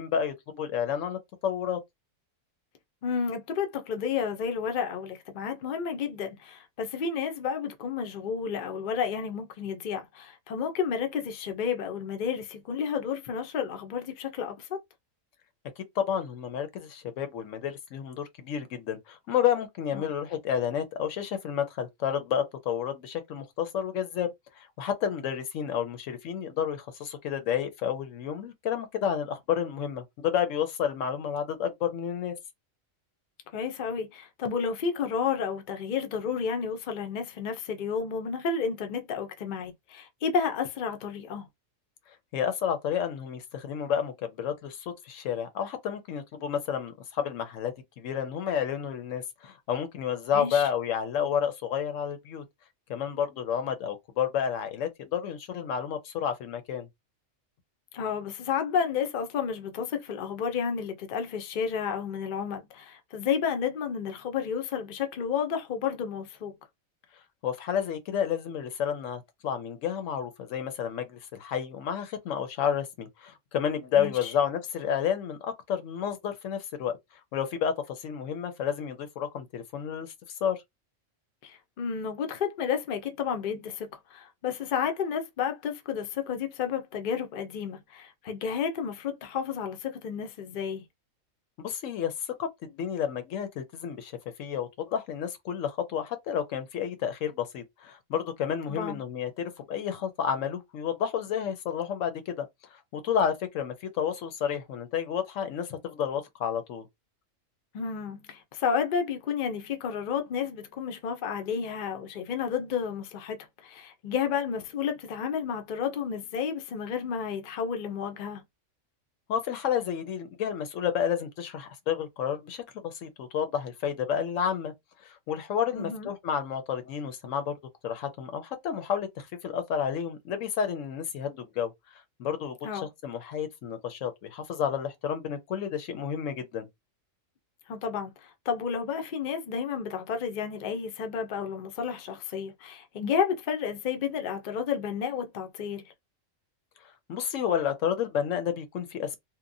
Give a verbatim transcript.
بقى يطلبوا الإعلان عن التطورات. إمم، الطرق التقليدية زي الورق أو الاجتماعات مهمة جدًا، بس في ناس بقى بتكون مشغولة أو الورق يعني ممكن يضيع، فممكن مراكز الشباب أو المدارس يكون ليها دور في نشر الأخبار دي بشكل أبسط؟ أكيد طبعا هما مراكز الشباب والمدارس ليهم دور كبير جدا. هما بقى ممكن آه. يعملوا لوحة إعلانات أو شاشة في المدخل تعرض بقى التطورات بشكل مختصر وجذاب. وحتى المدرسين أو المشرفين يقدروا يخصصوا كده دقايق في أول اليوم للكلام كده عن الأخبار المهمة، وده بقى بيوصل المعلومة لعدد أكبر من الناس. كويس أوي. طب ولو في قرار أو تغيير ضروري يعني يوصل للناس في نفس اليوم ومن غير الإنترنت أو اجتماعات، إيه بقى أسرع طريقة؟ هي أسرع طريقة إنهم يستخدموا بقى مكبرات للصوت في الشارع، أو حتى ممكن يطلبوا مثلا من أصحاب المحلات الكبيرة إن هم يعلنوا للناس، أو ممكن يوزعوا بقى ماشي. أو يعلقوا ورق صغير على البيوت. كمان برضو العمد أو كبار بقى العائلات يقدروا ينشروا المعلومة بسرعة في المكان. اه بس ساعات بقى الناس أصلا مش بتثق في الأخبار يعني اللي بتتقال في الشارع أو من العمد، فازاي بقى نضمن إن الخبر يوصل بشكل واضح وبرضه موثوق؟ هو في حالة زي كده لازم الرسالة إنها تطلع من جهة معروفة زي مثلا مجلس الحي ومعها ختمة أو شعار رسمي. وكمان يبدأوا ماشي. يوزعوا نفس الإعلان من أكتر من مصدر في نفس الوقت. ولو في بقى تفاصيل مهمة فلازم يضيفوا رقم تليفون للاستفسار. مم، وجود ختم رسمي أكيد طبعا بيدي ثقة، بس ساعات الناس بقى بتفقد الثقة دي بسبب تجارب قديمة، فالجهات المفروض تحافظ على ثقة الناس ازاي؟ بصي، هي الثقة بتتبني لما الجهة تلتزم بالشفافية وتوضح للناس كل خطوة حتى لو كان في أي تأخير بسيط. برضه كمان مهم طبعا. إنهم يعترفوا بأي خطأ عملوه ويوضحوا إزاي هيصلحوه بعد كده. وطول على فكرة ما في تواصل صريح ونتائج واضحة الناس هتفضل واثقة على طول. إمم، بس أوقات بقى بيكون يعني في قرارات ناس بتكون مش موافقة عليها وشايفينها ضد مصلحتهم، الجهة بقى المسؤولة بتتعامل مع اعتراضهم إزاي بس من غير ما يتحول لمواجهة؟ هو في الحالة زي دي الجهة المسؤولة بقى لازم تشرح أسباب القرار بشكل بسيط وتوضح الفايدة بقى للعامة. والحوار اهم. المفتوح مع المعترضين وسماع برضه اقتراحاتهم أو حتى محاولة تخفيف الأثر عليهم ده بيساعد إن الناس يهدوا الجو. برضه وجود آه، شخص محايد في النقاشات ويحافظ على الاحترام بين الكل ده شيء مهم جدا. آه طبعًا. طب ولو بقى في ناس دايمًا بتعترض يعني لأي سبب أو لمصالح شخصية، الجهة بتفرق إزاي بين الاعتراض البناء والتعطيل؟ بصي، هو الاعتراض البناء ده بيكون فيه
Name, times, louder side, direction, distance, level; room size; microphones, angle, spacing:
voice 1, 0.0-1.8 15.8-24.3 24.6-32.3 42.3-52.4 52.9-56.9 67.4-76.9 77.3-80.1 80.4-80.6 91.6-94.1 94.4-102.5 102.7-106.9 119.3-124.7 125.0-127.5 127.8-136.7 147.1-149.2, left 8 dB, 75° left, 1.0 m, -30 dB
voice 2, 3.0-14.8 19.9-20.1 33.5-41.5 50.3-50.6 57.9-66.5 74.0-74.3 81.4-90.8 98.7-99.0 107.7-118.4 125.7-126.1 132.6-132.9 137.7-145.9, left 7 dB, 55° left, 0.5 m, -31 dB
2.9 x 2.1 x 2.5 m
omnidirectional pair, 1.3 m